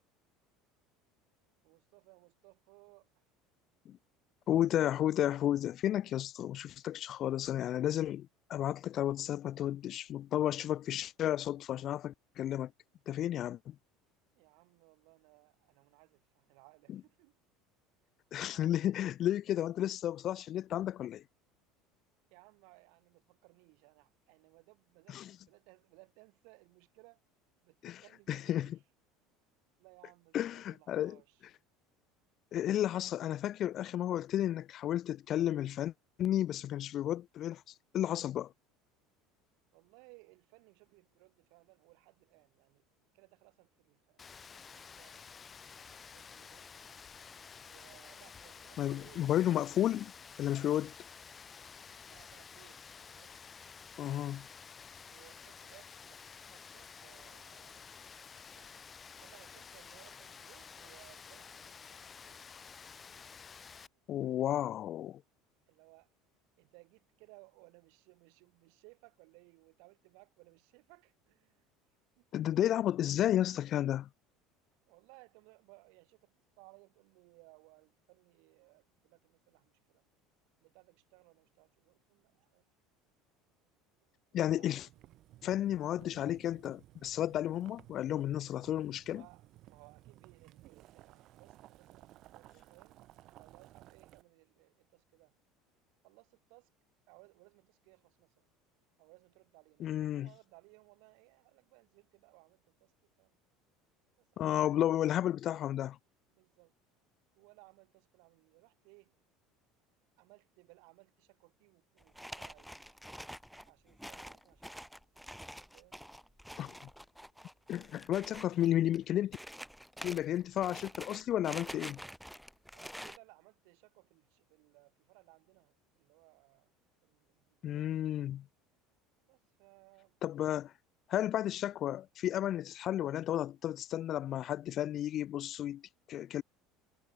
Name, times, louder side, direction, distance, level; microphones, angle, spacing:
voice 1, 1.6-3.1 14.3-17.4 18.4-18.8 22.3-27.2 27.6-28.7 29.8-31.4 39.7-42.8 43.1-45.2 45.8-47.1 47.6-49.6 50.5-50.8 51.7-53.4 55.1-57.9 58.5-58.9 59.2-62.5 64.1-64.5 65.7-66.1 66.6-71.7 72.2-72.3 74.9-80.0 80.6-82.7 84.3-84.8 89.1-93.0 93.4-95.3 96.0-96.7 97.1-98.4 99.0-102.9 103.2-103.4 104.2-104.8 106.3-106.7 107.3-109.1 110.2-112.9 113.6-114.9 115.5-116.1 117.7-117.9 122.7-126.7 127.0-128.1 129.2-130.2 131.2-131.4, right 39 dB, 70° right, 6.2 m, -62 dB
voice 2, 4.5-12.7 13.1-13.8 16.9-17.0 18.3-21.2 25.1-25.3 27.8-28.0 28.3-28.8 30.3-31.2 32.5-35.9 36.2-37.6 37.9-38.5 48.8-50.1 50.4-50.9 54.0-54.4 64.1-65.2 72.3-74.1 84.3-84.9 85.4-89.2 99.8-100.3 104.4-106.0 116.6-116.7 117.7-119.4 120.0-122.0 127.6-128.4 130.2-130.7 131.1-135.8 136.1-136.4, left 12 dB, 40° left, 0.3 m, -32 dB
Rain, 44.2-63.9, left 6 dB, 20° left, 1.2 m, -52 dB
Boiling, 84.9-94.2, right 15 dB, 50° right, 7.0 m, -58 dB
sound 1, 112.0-123.2, equal, ahead, 3.0 m, -48 dB
cardioid pair, 145°, 0 cm